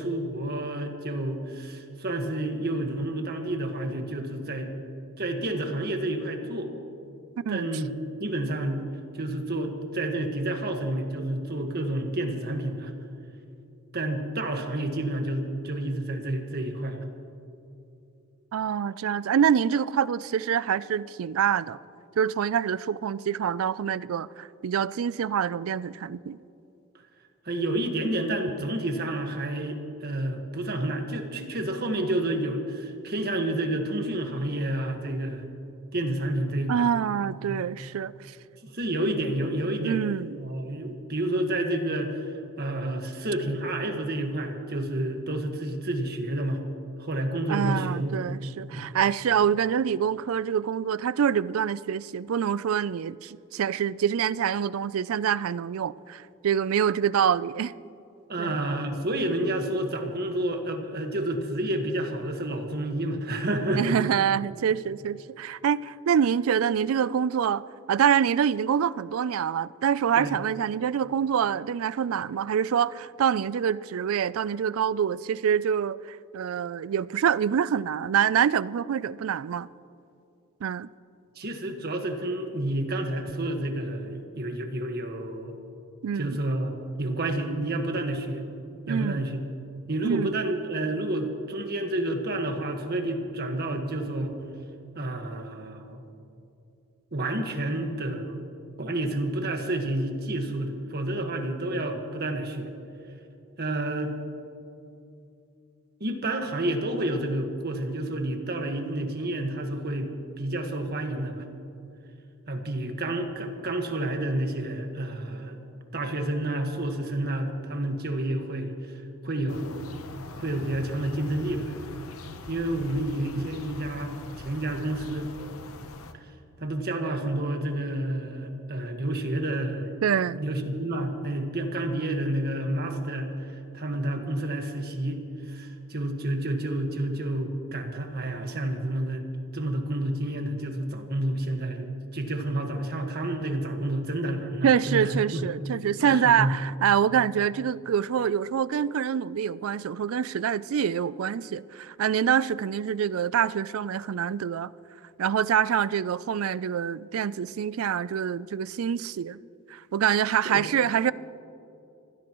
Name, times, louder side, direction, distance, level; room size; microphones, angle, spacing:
voice 1, 0.0-4.7 5.2-6.7 7.5-8.8 9.1-12.9 13.9-17.0 27.4-35.5 35.9-36.9 37.5-37.6 38.6-40.0 40.4-46.6 47.0-48.2 48.7-48.9 58.3-64.1 70.2-70.4 81.3-85.5 86.2-86.7 87.0-88.5 88.9-89.4 89.9-94.4 94.9-96.0 97.1-98.4 98.8-102.7 103.6-104.2 106.0-111.4 112.5-115.6 115.9-118.8 119.2-120.0 120.3-121.7 122.5-125.3 126.6-129.9 130.4-139.3 139.5-145.5 146.0-146.5 160.4-160.7, right 1 dB, 50° right, 1.5 m, -30 dB
voice 2, 18.5-21.8 22.2-26.4 36.7-38.3 39.8-40.4 47.5-57.7 58.4-58.6 63.7-67.6 67.9-79.7 80.6-80.9 86.0-86.4 88.9-89.2 90.0-90.3 130.0-130.4 144.6-154.7 155.2-159.4 159.7-161.1, right 8 dB, 75° right, 0.4 m, -26 dB
sound 1, 119.5-126.1, left 2 dB, 85° left, 0.9 m, -42 dB
25.0 x 16.5 x 3.1 m
head